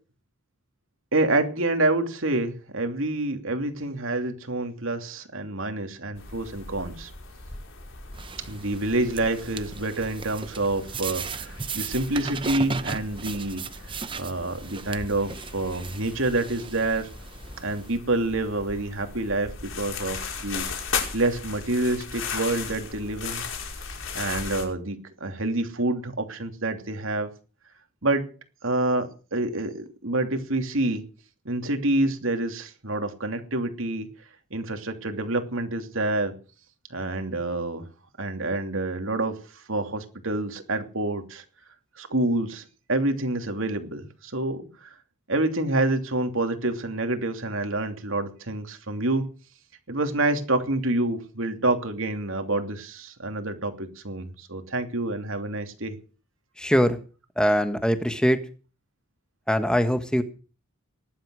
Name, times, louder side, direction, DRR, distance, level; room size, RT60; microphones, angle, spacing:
voice 1, 1.1-7.1 8.5-13.6 14.2-17.1 17.6-20.6 21.1-23.4 24.1-27.3 28.0-28.3 28.6-31.0 31.4-34.1 34.5-36.3 36.9-37.9 38.2-39.4 39.7-41.4 42.0-44.7 45.3-49.2 49.9-56.0, right 2 dB, 70° right, 6 dB, 2.9 m, -27 dB
sound 1, 6.1-24.7, left 5 dB, 65° left, 4.8 m, -37 dB
searching smth, 8.1-18.0, right 5 dB, 25° right, 0.8 m, -37 dB
voice 2, 56.6-57.0 57.4-58.4 59.5-60.2, equal, 5° left, 9 dB, 1.4 m, -22 dB
19.5 x 11.5 x 6.4 m, 0.37 s
head